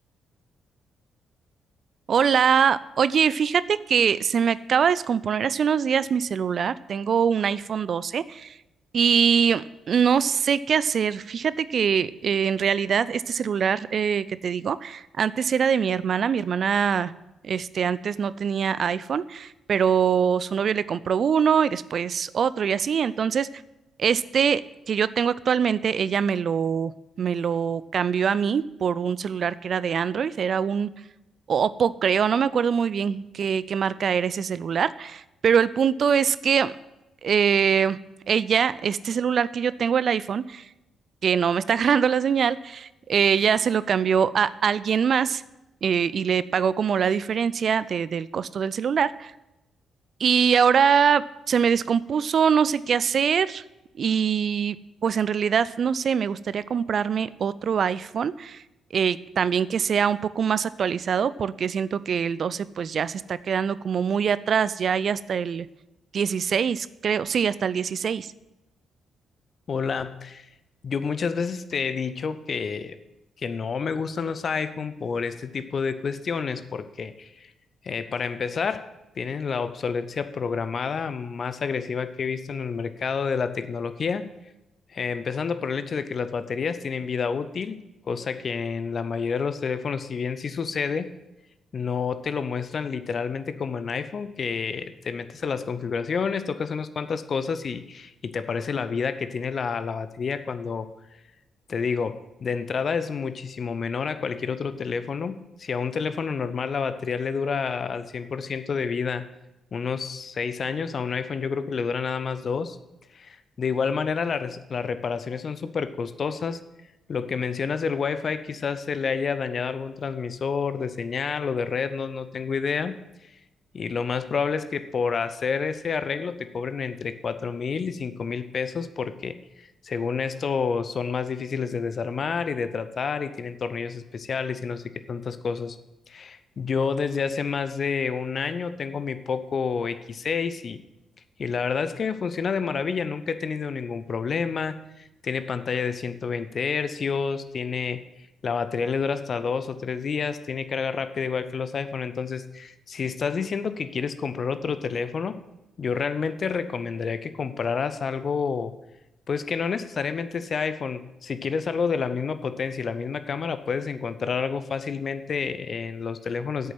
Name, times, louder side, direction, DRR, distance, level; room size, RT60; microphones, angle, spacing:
voice 1, 2.1-8.5 8.9-17.1 17.4-23.5 24.0-24.6 24.9-26.9 27.2-30.9 31.5-36.7 37.2-38.0 38.3-40.7 41.2-45.4 45.8-49.3 50.2-53.6 54.0-54.8 55.0-58.6 58.9-65.7 66.1-68.3, right 7 dB, 55° right, 17 dB, 0.4 m, -23 dB
voice 2, 69.7-70.5 70.8-73.0 73.4-77.5 77.8-78.9 79.2-84.2 84.9-91.1 91.7-100.9 101.7-109.3 109.7-112.8 113.1-116.6 117.1-123.0 123.7-134.8 135.1-135.8 136.1-140.8 141.4-148.0 148.4-155.4 155.8-158.7 159.3-166.7, left 5 dB, 50° left, 12 dB, 0.7 m, -29 dB
8.3 x 7.3 x 7.6 m, 0.94 s
hypercardioid pair, 40°, 0 cm